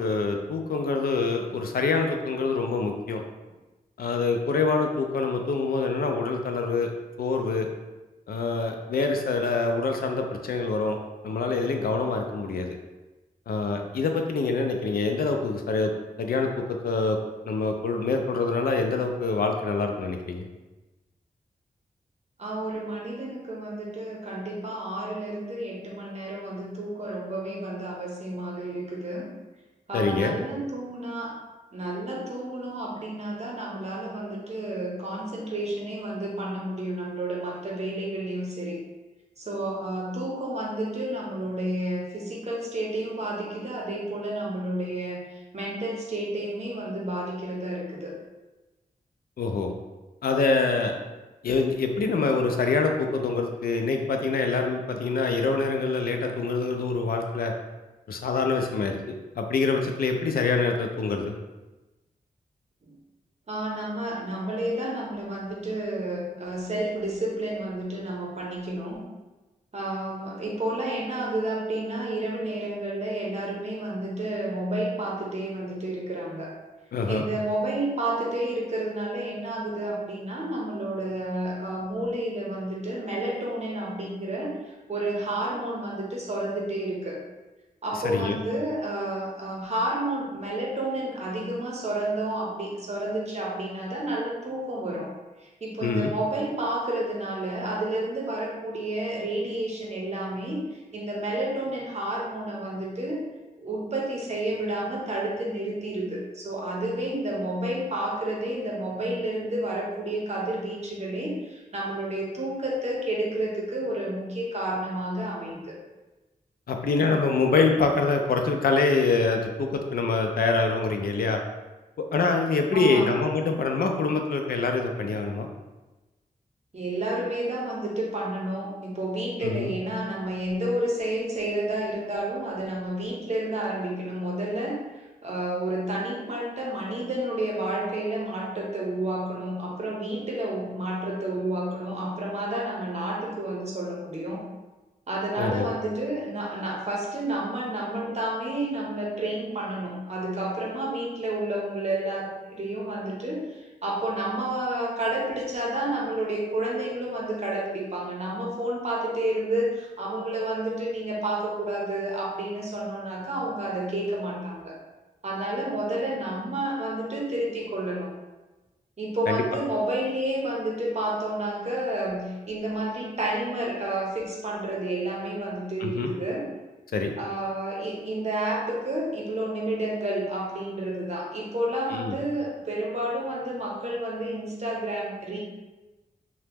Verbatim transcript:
அ தூக்கங்கிறது ஒரு சரியான தூக்கங்கிறது ரொம்ப முக்கியம். அது குறைவான தூக்கம் நம்ம தூங்கும்போது என்னன்னா, உடல் தளர்வு, சோர்வு, அ வேறு சில உடல் சார்ந்த பிரச்சனைகள் வரும். நம்மளால எதுலயும் கவனமா இருக்க முடியாது. அ இத பத்தி நீங்க என்ன நினைக்கிறீங்க? எந்த அளவுக்கு சரி சரியான தூக்கத்த நம்ம கொள் மேற்கொள்றதுனால எந்த அளவுக்கு வாழ்க்கை நல்லாருக்கும்னு நினைக்கிறீங்க? அ ஒரு மனிதனுக்கு வந்துட்டு கண்டிப்பா ஆறிலிருந்து எட்டு மணி நேரம் வந்து தூக்கம் ரொம்பவே வந்து அவசியமாக இருக்குது. அ சரிங்க. நல்லா தூங்குனா நல்லா தூங்கணும் அப்டின்னா தான் நம்மளால வந்துட்டு கான்சன்ட்ரேஷனே வந்து பண்ண முடியும். நம்மளோட மத்த வேலைகள்லயும் சரி. ஸோ அ தூக்கம் வந்துட்டு நம்மளுடைய பிசிக்கல் ஸ்டேட்டையும் பாதிக்குது. அதேபோல நம்மளுடைய மென்டல் ஸ்டேட்டையுமே வந்து பாதிக்கிறதா இருக்குது. ஓஹோ! அத எத் எப்படி நம்ம ஒரு சரியான தூக்கம் தூங்குறதுக்கு இன்னைக்கு பார்த்தீங்கன்னா, எல்லாருமே பார்த்தீங்கன்னா, இரவு நேரங்கள்ல லேட்டா தூங்குறதுங்கிறது ஒரு வாழ்க்கையில ஒரு சாதாரண விஷயமாயிருச்சு. அப்படிங்கிற பட்சத்தில எப்படி சரியான நேரத்தில தூங்குறது? ஆ நம்ம நம்மளே தான் நம்மள வந்துட்டு அ செல்ஃப் டிசிப்ளின் வந்துட்டு நம்ம பண்ணிக்கணும். ஆம் இப்போலாம் என்ன ஆகுது அப்டின்னா, இரவு நேரங்கள்ல எல்லாருமே வந்துட்டு மொபைல் பார்த்துட்டே வந்துட்டு இருக்கிறாங்க. ஆஹ. இந்த மொபைல் பார்த்துட்டே இருக்கிறதுனால என்ன ஆகுது அப்டின்னா, நம்மளோட அ மூளையில வந்துட்டு மெலட்டோனின் அப்டிங்கிற ஒரு ஹார்மோன் வந்துட்டு சுரந்துட்டே இருக்கு. அப்போ சரிங்க. வந்து அ அ ஹார்மோன் மெலட்டோனின் அதிகமா சுரந்தோம் அப்படி சுரந்துச்சு அப்படின்னா தான் நல்ல தூக்கம் வரும். இப்போ இந்த ம். மொபைல் பார்க்கறதுனால, அதிலிருந்து வரக்கூடிய ரேடியேஷன் எல்லாமே இந்த மெலட்டோனின் ஹார்மோன வந்துட்டு உற்பத்தி செய்ய விடாம தடுத்து நிறுத்திருது. ஸோ அதுவே இந்த மொபைல் பார்க்கிறதே இந்த மொபைல்ல இருந்து வரக்கூடிய கதிர்வீச்சுகளே நம்மளுடைய தூக்கத்த கெடுக்கிறதுக்கு ஒரு முக்கிய காரணமாக அமையுது. அப்படின்னா நம்ம மொபைல் பார்க்கறத குறைச்சுக்கிட்டாலே அந்த தூக்கத்துக்கு நம்ம தயாராகிறோங்கிறீங்க இல்லையா? ஒ ஆனா இது எப்படி ஆமா. நம்ம மட்டும் பண்ணணுமா? குடும்பத்தில இருக்க எல்லாரும் இத பண்ணியாகணுமா? எல்லாருமே தான் வந்துட்டு பண்ணணும். இப்போ வீட்டுல ம்ஹ்ம். ஏன்னா நம்ம எந்த ஒரு செயல் செய்றதா இருந்தாலும், அது நம்ம வீட்ல இருந்து ஆரம்பிக்கணும். முதல்ல அ ஒரு தனிப்பட்ட மனிதனுடைய வாழ்க்கையில மாற்றத்த உருவாக்கணும். அப்புறம் வீட்டுல உ மாற்றத்த உருவாக்கணும். அப்புறமா தான் நம்ம நாட்டுக்கு வந்து சொல்ல முடியும். அதனால ஓஹோ! வந்துட்டு ந ந ஃபர்ஸ்ட்டு நம்ம நம்மள் தாமே நம்மள ட்ரெயின் பண்ணணும். அதுக்கப்புறமா வீட்ல உள்ளவங்கள எல்லாரையும் வந்துட்டு அப்போ நம்ம கடைப்பிடிச்சா தான் நம்மளுடைய குழந்தைங்களும் வந்து கடைப்பிடிப்பாங்க. நம்ம ஃபோன் பார்த்துட்டே இருந்து, அவங்கள வந்துட்டு நீங்க பார்க்கக்கூடாது அப்படின்னு சொன்னோம்னாக்கா, அவங்க அத கேட்க மாட்டாங்க. அதனால முதல்ல நம்ம வந்துட்டு திருத்திக் கொள்ளணும். இப்போ வந்து கண்டிப்பா. மொபைல்லயே வந்துட்டு பார்த்தோம்னாக்க, இந்த மாதிரி டைமர் அ ஃபிக்ஸ் பண்றது எல்லாமே வந்துட்டு ம்ஹ்ம். இருக்குது. சரி. ஆ இ இந்த ஆப்புக்கு இவ்ளோ நிமிடங்கள் அப்படின்றது தான். இப்போலாம் ம். வந்து பெரும்பாலும் வந்து மக்கள் வந்து Instagram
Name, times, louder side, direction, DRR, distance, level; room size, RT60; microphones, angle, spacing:
voice 1, 0.0-3.2 4.0-6.9 7.2-7.7 8.3-11.0 11.2-12.8 13.5-15.9 16.2-17.2 17.5-20.5 29.9-30.4 49.4-49.7 50.2-50.9 51.4-57.5 58.1-61.3 76.9-77.2 88.0-88.4 95.8-96.1 116.7-121.4 122.0-125.5 129.4-129.7 145.4-145.7 169.3-169.4 175.8-176.1 176.9-177.1 181.9-182.2, left 4 dB, 80° left, 4 dB, 0.4 m, -25 dB
voice 2, 22.4-29.3 29.9-31.3 31.7-38.8 39.4-48.1 62.8-62.9 63.5-69.0 69.7-76.5 77.1-87.2 87.8-95.1 95.4-103.2 103.6-115.7 122.7-123.1 126.7-134.8 135.2-144.4 145.1-164.7 165.2-168.1 169.0-176.4 177.2-185.4, right 1 dB, 45° right, -2 dB, 0.8 m, -30 dB
2.9 x 2.1 x 3.4 m, 1.1 s
wide cardioid pair, 95°, 15 cm